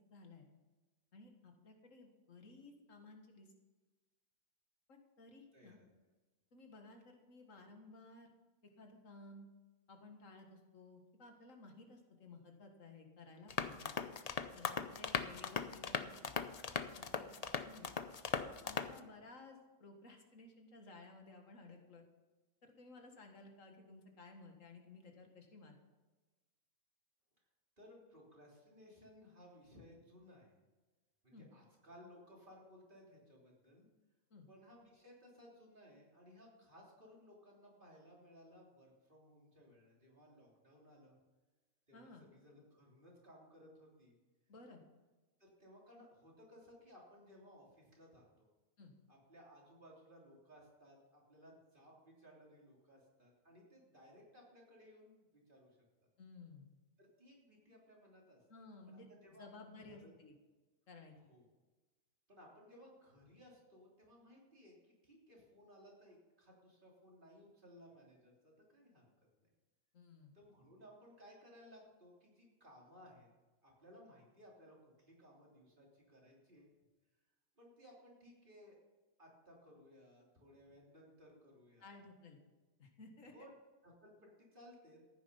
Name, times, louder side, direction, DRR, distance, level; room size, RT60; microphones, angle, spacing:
voice 1, 0.1-0.5 1.1-3.5 4.9-5.8 6.5-8.3 8.8-9.5 9.9-13.9 14.5-16.2 16.7-17.2 17.6-17.9 18.4-22.1 22.6-25.8 31.3-31.5 34.3-34.5 41.9-42.2 44.5-44.8 48.8-48.9 56.2-56.7 58.5-59.1 59.4-60.3 60.9-61.2 69.9-70.3 81.8-82.4 82.8-83.5, left 3 dB, 70° left, 4 dB, 2.0 m, -56 dB
voice 2, 5.5-5.9 27.8-30.6 31.2-33.9 34.5-41.1 41.9-44.2 45.4-48.5 49.1-55.7 57.0-58.4 58.9-59.5 59.8-60.1 61.3-61.5 62.3-69.0 70.3-73.3 73.6-76.7 77.6-78.8 79.2-82.0 83.3-83.5 83.8-85.0, equal, 40° right, -3 dB, 3.4 m, -61 dB
sound 1, 13.5-19.0, left 6 dB, 45° left, 0.5 m, -39 dB
14.5 x 9.6 x 5.5 m, 1.2 s
omnidirectional pair, 1.4 m